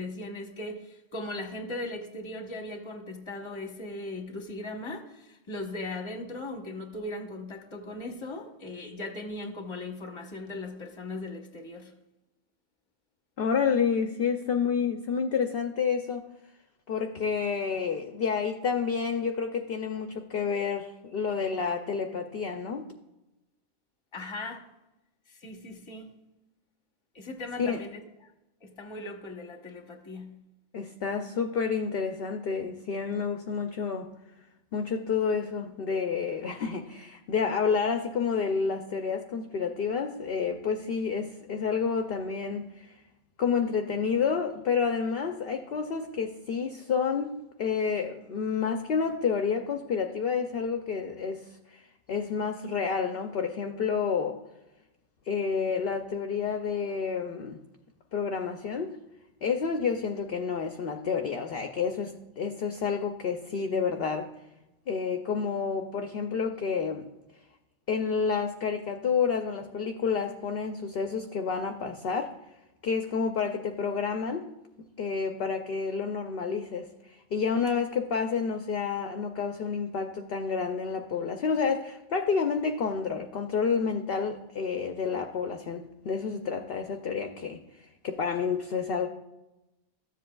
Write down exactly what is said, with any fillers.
decían es que como la gente del exterior ya había contestado ese crucigrama, los de adentro, aunque no tuvieran contacto con eso, eh, ya tenían como la información de las personas del exterior. Órale, sí, está muy, está muy interesante eso, porque de ahí también yo creo que tiene mucho que ver lo de la telepatía, ¿no? Ajá, sí, sí, sí. Ese tema Sí, también está, está muy loco, el de la telepatía. está súper interesante. Sí, a mí me gusta mucho, mucho todo eso de, de hablar así como de las teorías conspirativas. Eh, pues sí, es, es algo también como entretenido, pero además hay cosas que sí son, eh, más que una teoría conspirativa, es algo que es, es más real, ¿no? Por ejemplo, eh, la teoría de mm, programación, eso yo siento que no es una teoría, o sea, que eso es, eso es algo que sí de verdad, eh, como por ejemplo que en las caricaturas o en las películas ponen sucesos que van a pasar, que es como para que te programan, eh, para que lo normalices. Y ya una vez que pase no sea, no cause un impacto tan grande en la población. O sea, es prácticamente control, control mental, eh, de la población. De eso se trata esa teoría que, que para mí pues, es algo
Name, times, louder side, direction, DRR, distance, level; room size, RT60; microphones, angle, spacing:
voice 1, 0.0-11.9 24.1-24.6 25.3-26.1 27.1-28.0 28.6-30.3, left 2 dB, 25° left, 4 dB, 0.9 m, -38 dB
voice 2, 13.4-16.2 16.9-22.8 27.6-27.8 30.7-34.1 34.7-42.9 43.4-47.3 47.6-51.8 52.1-54.4 55.3-57.6 58.1-58.9 59.4-64.3 64.9-67.1 67.9-72.3 72.8-74.5 75.0-89.1, left 6 dB, 60° left, 6 dB, 0.7 m, -29 dB
13.5 x 7.6 x 2.3 m, 0.96 s
omnidirectional pair, 1.3 m